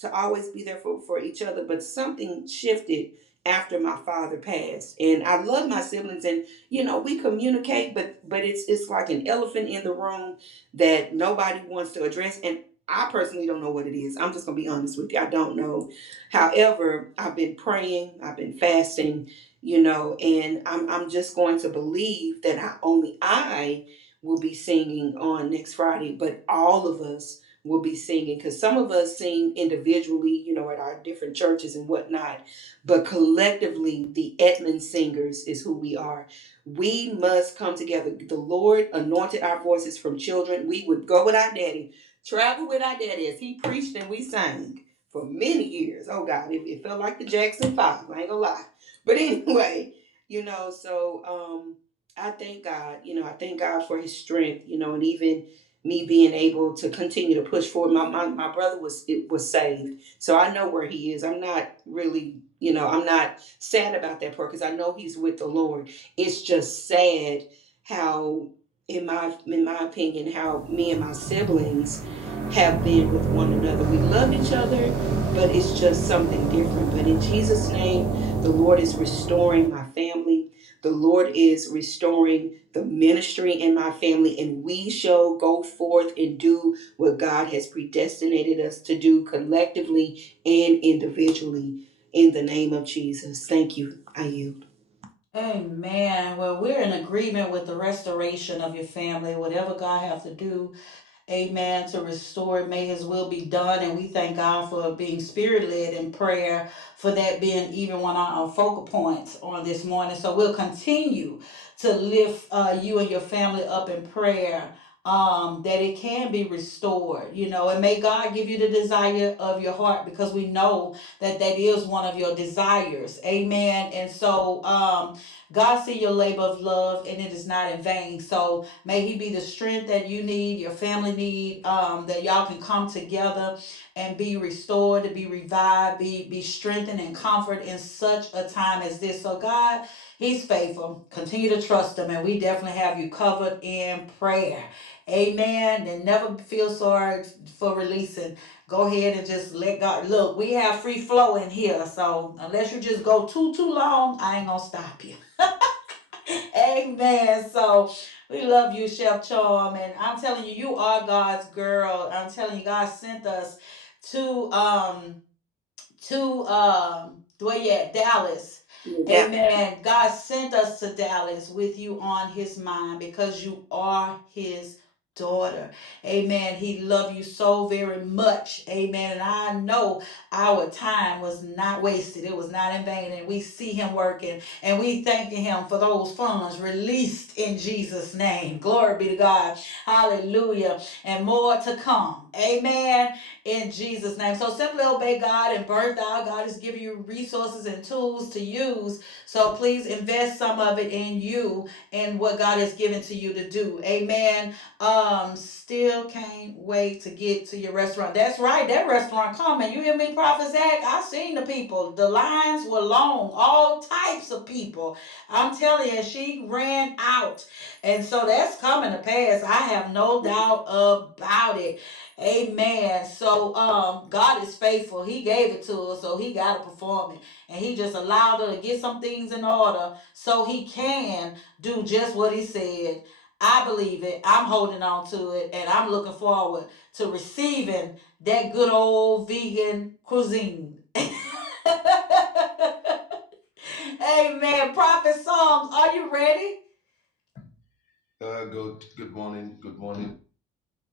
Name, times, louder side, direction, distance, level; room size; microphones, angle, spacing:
voice 1, 0.0-3.1 3.5-12.6 12.9-23.8 24.2-27.4 27.6-41.9 42.2-44.8 45.1-48.7 49.1-49.9 50.3-51.7 52.2-55.4 55.8-59.9 60.2-67.4 67.9-68.5 68.9-91.8 92.1-94.6 168.8-169.3, right 4 dB, 40° right, 0.3 m, -24 dB
sound 1, 70.4-79.7, right 4 dB, 75° right, 0.8 m, -26 dB
voice 2, 95.3-101.0 101.3-156.0 156.3-165.1 166.0-174.7 175.2-233.0 233.4-237.9 238.2-243.2 243.6-246.5, left 3 dB, 85° left, 0.7 m, -24 dB
voice 3, 248.2-250.1, left 4 dB, 45° left, 0.4 m, -35 dB
2.6 x 2.3 x 2.4 m
cardioid pair, 110°, 17 cm